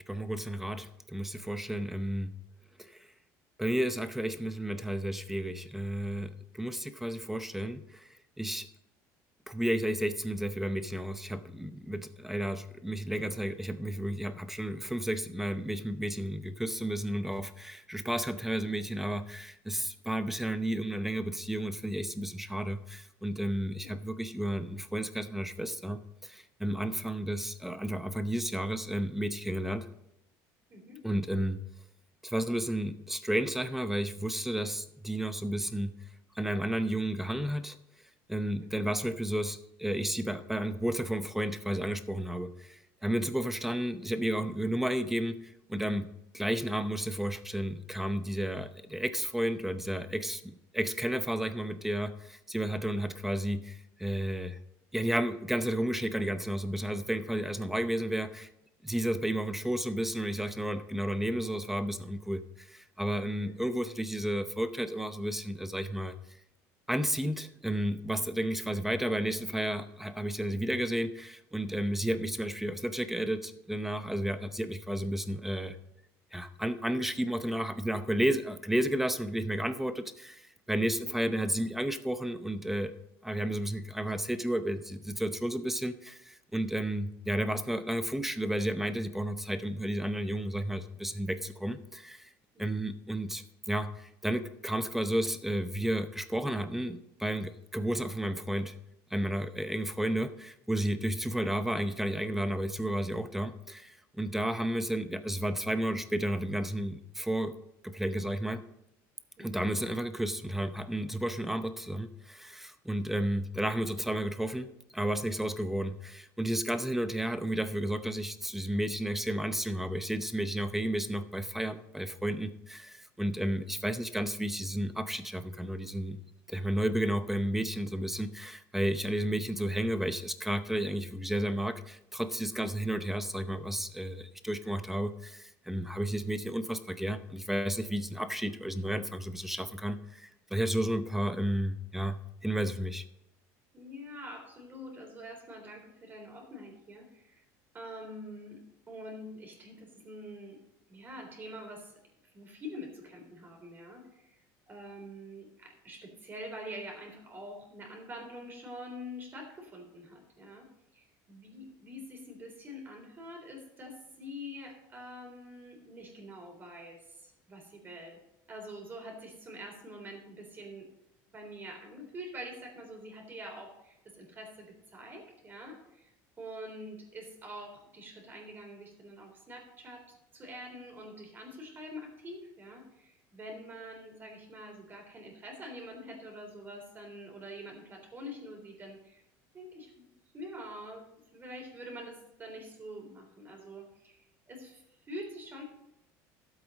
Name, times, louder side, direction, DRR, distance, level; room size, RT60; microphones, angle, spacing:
voice 1, 0.1-2.3 2.8-3.1 3.6-8.7 9.5-29.9 31.0-31.6 32.2-36.0 36.4-37.8 38.3-46.1 46.3-54.6 54.9-58.5 58.8-66.2 66.9-75.8 76.3-82.9 83.2-92.3 92.6-98.7 99.1-107.5 107.8-108.6 109.4-126.2 126.5-143.0, right 1 dB, 5° right, 10 dB, 0.7 m, -32 dB
voice 2, 30.7-31.0 38.6-38.9 63.4-63.7 81.0-81.3 92.5-92.9 109.4-109.7 123.4-123.6 132.6-132.9 135.9-136.3 143.7-147.4 147.7-148.6 148.9-150.6 150.9-151.9 152.3-154.4 154.7-160.7 160.9-168.2 168.5-170.9 171.3-176.1 176.4-180.0 180.3-189.2 189.5-195.6, equal, 25° right, 2 dB, 3.6 m, -46 dB
12.5 x 8.0 x 4.1 m, 0.86 s
cardioid pair, 135°, 8 cm